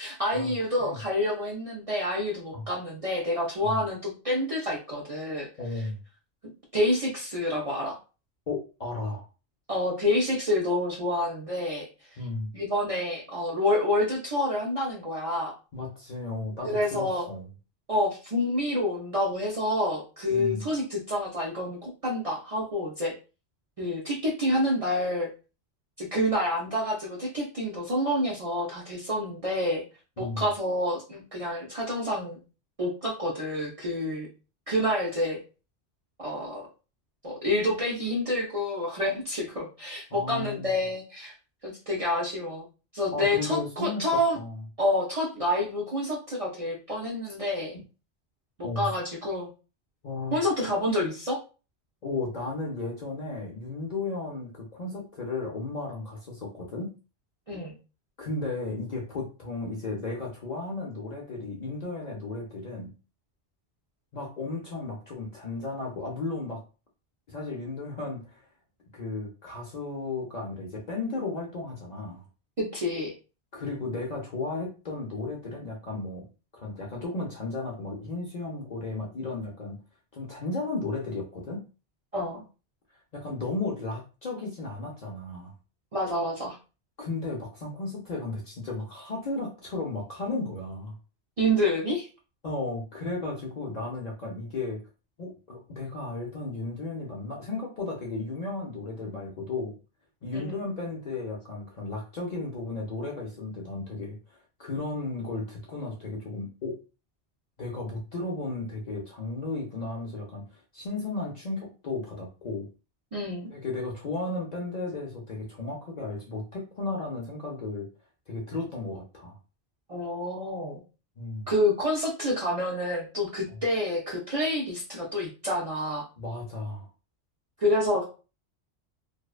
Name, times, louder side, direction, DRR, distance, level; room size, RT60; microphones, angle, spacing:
voice 1, 0.0-5.5 6.7-8.0 9.7-11.9 12.5-15.5 16.6-17.3 17.9-23.1 23.8-25.3 26.0-29.8 30.2-32.4 32.8-34.3 34.7-35.4 36.2-36.7 37.2-41.3 41.6-42.6 42.9-44.4 44.8-47.8 48.6-49.5 50.3-51.4 57.5-57.7 72.6-73.1 82.1-82.4 85.9-86.6 91.4-92.1 100.3-100.6 113.1-113.5 119.9-120.8 121.5-126.0 127.6-128.0, left 1 dB, 45° right, -4 dB, 0.5 m, -28 dB
voice 2, 5.6-6.0 8.5-9.2 12.2-12.5 15.7-17.5 20.3-20.6 30.2-30.4 40.1-40.9 43.1-44.6 48.6-48.9 50.0-50.5 52.0-56.9 58.2-62.9 64.1-66.6 67.3-68.5 68.9-72.2 73.5-76.3 76.5-79.8 80.1-81.6 83.1-85.5 87.0-91.0 92.4-94.8 95.2-99.7 100.2-106.8 107.6-112.7 113.5-117.9 118.3-119.3 121.2-121.5 123.5-123.6 126.2-126.9, left 3 dB, 50° left, -1 dB, 0.5 m, -34 dB
2.7 x 2.1 x 2.3 m, 0.33 s
omnidirectional pair, 1.1 m